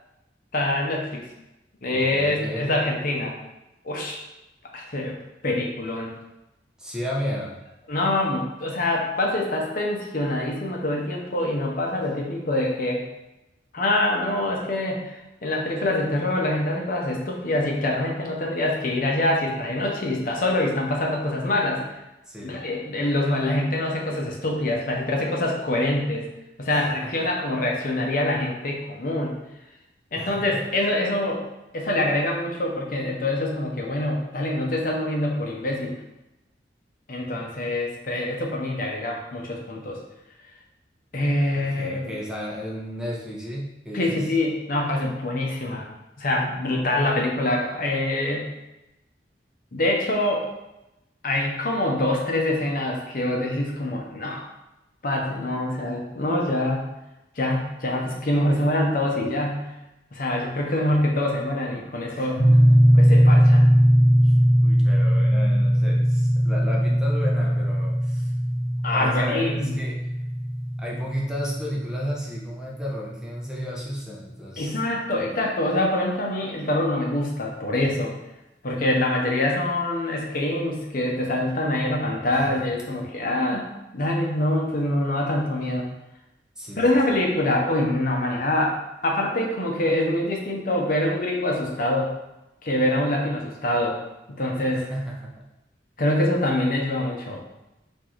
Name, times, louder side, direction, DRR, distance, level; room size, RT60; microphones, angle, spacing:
voice 1, 0.5-1.2 1.8-3.3 3.8-4.2 4.7-5.2 5.4-6.1 7.9-13.0 13.7-15.2 15.4-21.8 22.4-26.3 26.6-29.4 30.1-31.4 31.7-35.9 37.1-40.0 41.1-42.1 43.9-45.9 46.2-48.5 49.7-50.5 51.2-54.5 55.0-56.8 57.4-59.6 60.1-62.4 63.0-63.6 68.8-69.7 74.6-78.1 78.6-83.7 83.9-85.9 86.8-88.8 89.0-92.1 92.6-94.0 94.4-94.9 96.0-97.4, left 1 dB, 50° left, -1 dB, 0.8 m, -25 dB
voice 2, 1.9-2.7 6.8-7.6 12.0-12.1 22.3-22.6 26.7-27.1 30.2-30.6 41.5-44.3 62.0-63.1 64.2-68.3 68.9-70.0 70.8-74.8 75.1-75.3 83.0-83.1 86.6-87.2 94.7-95.3, equal, 5° right, -3 dB, 0.7 m, -33 dB
sound 1, 62.4-72.5, equal, 75° left, 1.0 m, -19 dB
4.4 x 2.6 x 4.5 m, 0.94 s
head